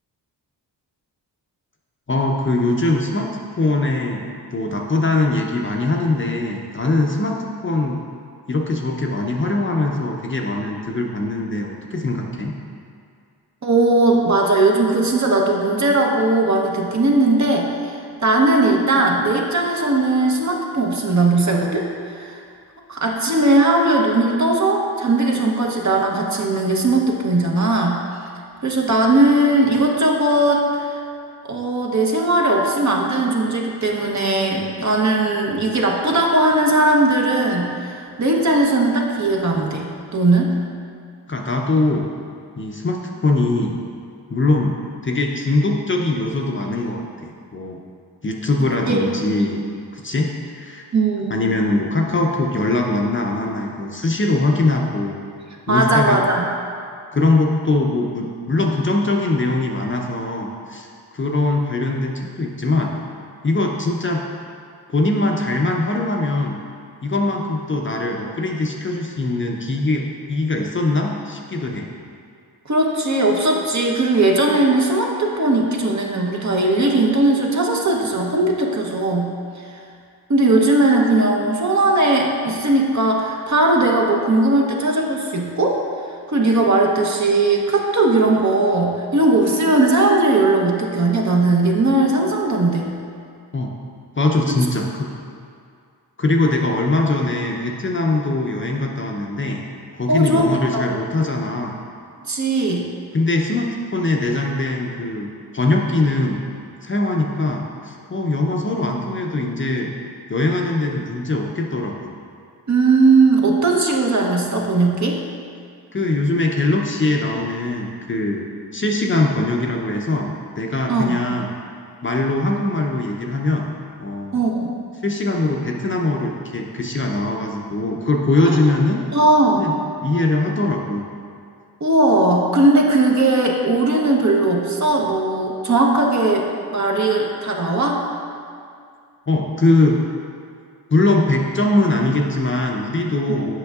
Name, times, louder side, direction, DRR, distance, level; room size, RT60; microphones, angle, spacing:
voice 1, 2.1-8.0 8.5-12.6 41.3-42.1 42.6-43.8 44.3-44.7 45.0-47.8 48.2-49.6 49.9-50.8 51.3-55.2 55.7-56.2 57.1-60.9 61.1-62.9 63.4-64.2 64.9-66.6 67.0-71.9 93.5-93.7 94.2-95.1 96.2-99.6 100.0-101.8 103.1-106.4 106.8-110.0 110.3-112.2 115.9-118.5 118.7-121.5 122.0-123.7 124.0-124.4 125.0-129.0 129.6-129.7 130.0-131.1 139.3-140.0 140.9-143.5, left 2 dB, 30° left, 1 dB, 0.5 m, -21 dB
voice 2, 13.6-22.4 22.9-28.0 28.6-31.0 31.4-39.9 40.1-40.5 48.6-49.1 50.9-51.4 55.7-56.4 72.7-79.3 80.3-85.8 86.3-92.9 100.1-101.0 102.2-102.8 112.7-115.2 120.9-121.2 124.3-124.7 128.4-128.6 129.1-129.7 131.8-136.5 136.7-138.0 143.3-143.5, right 2 dB, 45° right, 0 dB, 0.8 m, -18 dB
7.9 x 5.6 x 2.3 m, 2.3 s
cardioid pair, 70°, 40 cm